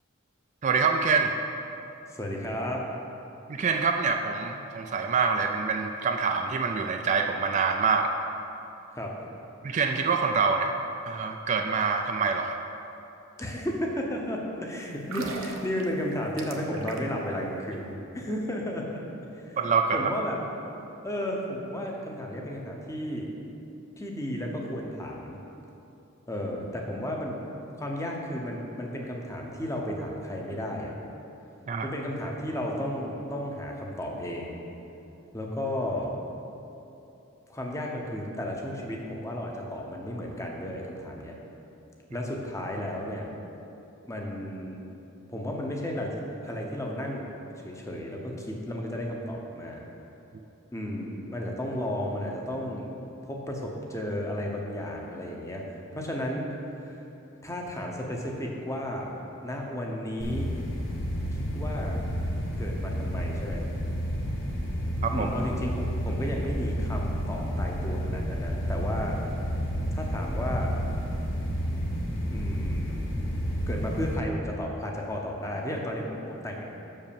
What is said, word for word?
สวัสดีครับคุณเคนสวัสดีครับคุณเคนครับเนี่ยผมสงสัยมากเลยมันเป็นคำถามที่มันอยู่ในใจผมมานานมากครับคุณเคนคิดว่าคนเราเนี่ยเอ่อเกิดมาทำไมหรอนี่นี่เป็นคำถามที่ทำให้ผมนอนไม่หลับไปหลายคืน คนเรา ผเกิดมามว่าแบบเออผมว่าคำถามนี้เป็นคำถามที่ที่ดีแล้วก็ควรถามเออแต่ผมว่ามันความยากคือมันมันเป็นคำถามที่เราไปถามใครไม่ได้อะมันเป็นอ่าคำถามที่เราต้องต้องหาคำตอบเองแล้วก็ความยากมันคือแต่ละช่วงชีวิตผมว่าเราอาจจะตอบมันไม่เหมือนกันเลยคำถามเนี้ยและสุดท้ายแล้วเนี่ยมันผมว่ามันไม่ใช่อะไรที่อะไรที่เรานั่งเฉยๆแล้วก็คิดแล้วมันก็จะได้คำตอบออกมา อืมมันอาจจะต้องลองมันอาจจะต้องพบประสบเจออะไรบางอย่างอะไรอย่างเงี้ยเพราะฉะนั้นถ้าถามสเปซิฟิกว่าณวันนี้คิดว่าเกิดมาทำไมใช่ไหมครับผมเอาจริงๆผมผมก็ยังไม่มีคำตอบตายตัวขนาดนั้นนะแต่ว่าถ้าถามว่าอืมเกิดมาเพื่อใครผมจะตอบอาจจะพอตอบได้ที่อย่างตอนนี้ผมแต่ง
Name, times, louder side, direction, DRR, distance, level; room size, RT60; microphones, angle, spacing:
voice 1, 0.6-1.3 3.5-8.1 9.6-10.7 11.1-12.6 19.6-20.1 31.7-31.9 65.0-65.3, right 5 dB, 35° right, 4 dB, 0.3 m, -26 dB
voice 2, 2.1-3.0 8.9-9.2 13.4-19.0 19.3-19.6 19.9-20.4 21.0-23.3 24.0-25.4 26.3-27.4 27.7-30.9 31.8-34.6 35.3-36.2 37.5-41.4 42.1-43.3 44.1-45.0 45.3-49.9 50.7-52.9 53.2-57.0 57.4-59.1 59.4-60.5 61.5-62.0 62.6-63.7 65.1-69.2 69.9-70.7 72.3-73.1 73.7-76.6, left 1 dB, 15° left, 0 dB, 0.8 m, -33 dB
sound 1, 14.9-17.3 17.6-17.8, right 3 dB, 80° right, 0.8 m, -39 dB
sound 2, 60.2-74.2, equal, 65° left, 1.2 m, -30 dB
6.0 x 5.3 x 6.9 m, 2.9 s
head